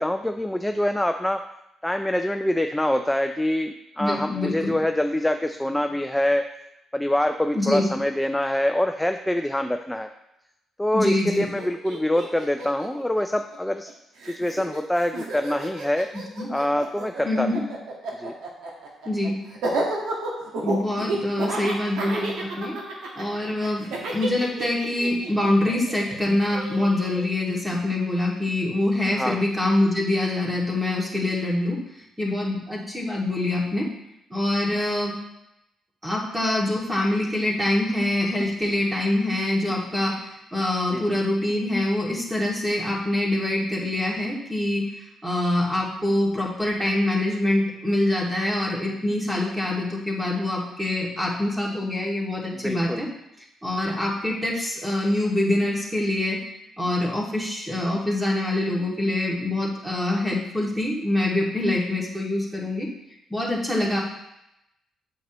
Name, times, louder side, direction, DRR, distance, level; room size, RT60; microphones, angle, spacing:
voice 1, 0.0-1.4 1.8-6.5 6.9-10.1 10.8-13.9 14.3-16.1 16.5-17.5 18.1-18.3 29.2-29.4 40.9-41.0 52.6-53.0, left 1 dB, 5° left, 6 dB, 0.4 m, -25 dB
voice 2, 4.0-4.7 7.5-7.9 10.9-11.5 16.4-16.5 17.2-17.6 19.0-19.4 20.6-22.7 23.2-23.8 24.1-31.8 32.2-33.8 34.3-35.1 36.0-44.8 45.2-53.1 53.6-56.4 56.8-62.9 63.3-64.0, left 1 dB, 10° right, -4 dB, 2.3 m, -25 dB
Laughter, 11.3-11.4 11.6-13.9 14.2-27.2, right 2 dB, 80° right, 1.6 m, -31 dB
7.8 x 6.6 x 3.0 m, 0.85 s
cardioid pair, 90°, 0 cm